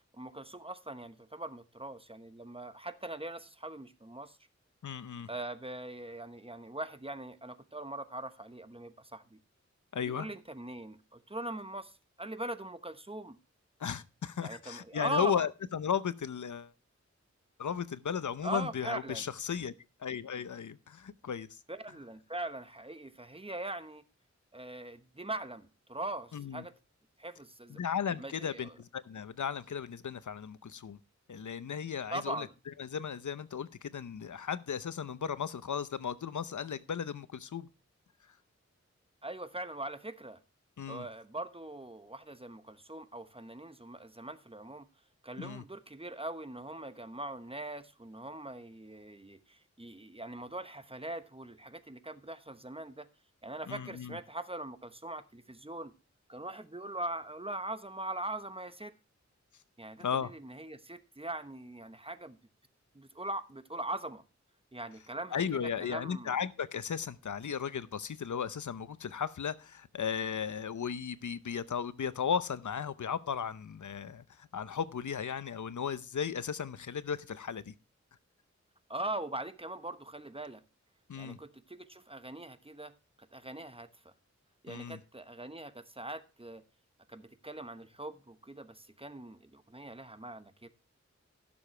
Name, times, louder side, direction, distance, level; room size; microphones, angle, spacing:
voice 1, 0.1-4.4 5.3-9.4 10.0-13.4 14.4-15.5 18.4-19.2 21.7-24.0 24.5-26.7 27.2-27.8 28.2-28.7 32.1-32.5 39.2-40.4 40.9-44.9 45.2-53.1 53.4-55.9 56.3-58.9 59.8-62.4 62.9-64.2 64.7-66.3 78.9-80.6 81.1-82.9 83.3-83.9 84.6-86.6 87.1-90.7, right 2 dB, 20° right, 1.1 m, -41 dB
voice 2, 4.8-5.3 9.9-10.3 13.8-16.7 17.6-19.7 20.0-21.6 26.3-26.6 27.7-31.0 31.3-32.5 32.8-37.7 40.8-41.1 45.4-45.6 53.7-54.2 60.0-60.3 65.3-77.7 81.1-81.4 84.7-85.0, left 7 dB, 85° left, 0.7 m, -35 dB
16.0 x 7.1 x 3.2 m
wide cardioid pair, 60°, 29 cm